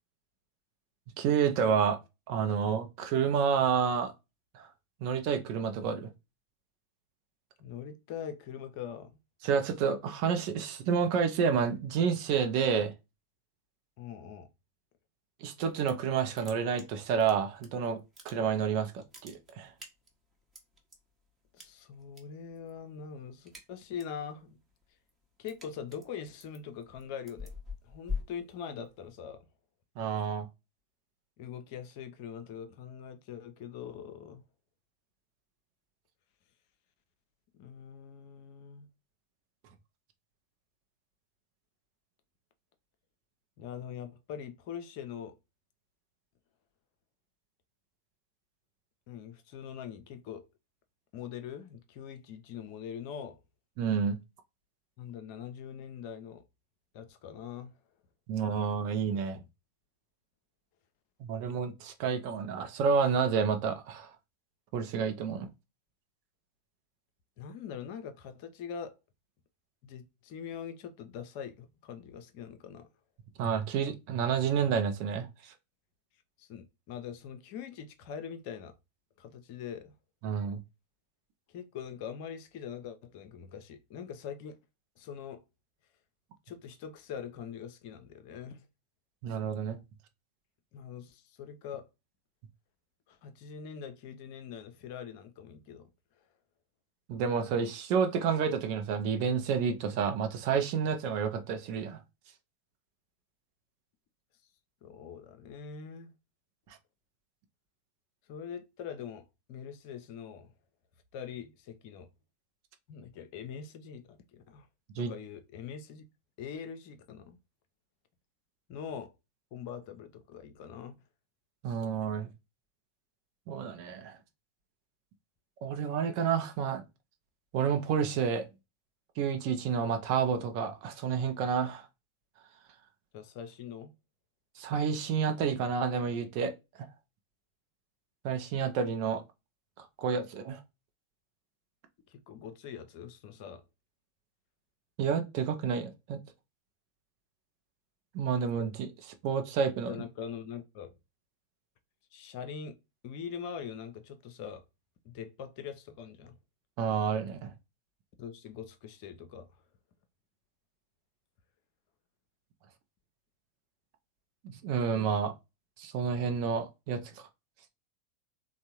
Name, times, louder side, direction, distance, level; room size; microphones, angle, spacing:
voice 1, 1.2-2.0 2.3-4.1 4.5-4.7 5.0-6.1 9.4-12.9 15.4-19.7 30.0-30.5 53.8-54.2 58.3-59.4 61.2-64.1 64.7-65.5 73.4-75.5 80.2-80.6 89.2-89.8 97.1-102.0 115.0-115.1 121.6-122.3 123.5-124.2 125.6-126.8 127.5-128.5 129.2-131.8 134.6-136.5 138.2-139.2 139.8-140.6 145.0-146.2 148.1-149.9 156.8-157.5 164.4-165.3 165.8-167.0, right 6 dB, 45° right, 0.6 m, -29 dB
voice 2, 7.6-9.2 14.0-14.5 21.5-24.6 25.4-27.5 27.8-29.5 31.4-34.4 37.5-38.9 43.6-45.4 49.1-50.5 51.1-53.4 55.0-56.4 56.9-57.8 67.4-69.0 69.8-72.9 76.4-78.8 79.2-79.9 81.5-84.6 85.0-85.4 86.5-88.6 90.7-91.9 93.1-95.9 104.8-106.1 108.3-110.5 111.1-112.1 112.9-114.7 115.0-116.0 116.4-117.4 118.7-119.1 119.5-120.9 133.1-133.9 142.1-143.6 149.9-150.9 152.1-152.8 153.0-154.6 155.0-156.4 158.2-159.5, left 8 dB, 45° left, 0.5 m, -43 dB
sound 1, 15.7-16.1 16.3-17.7 18.0-18.7 19.0-21.0 21.6-22.2 22.5-22.8 23.1-24.2 24.6-29.1, left 5 dB, 15° right, 0.9 m, -43 dB
3.5 x 2.1 x 2.8 m
figure-of-eight pair, 90°, 0 cm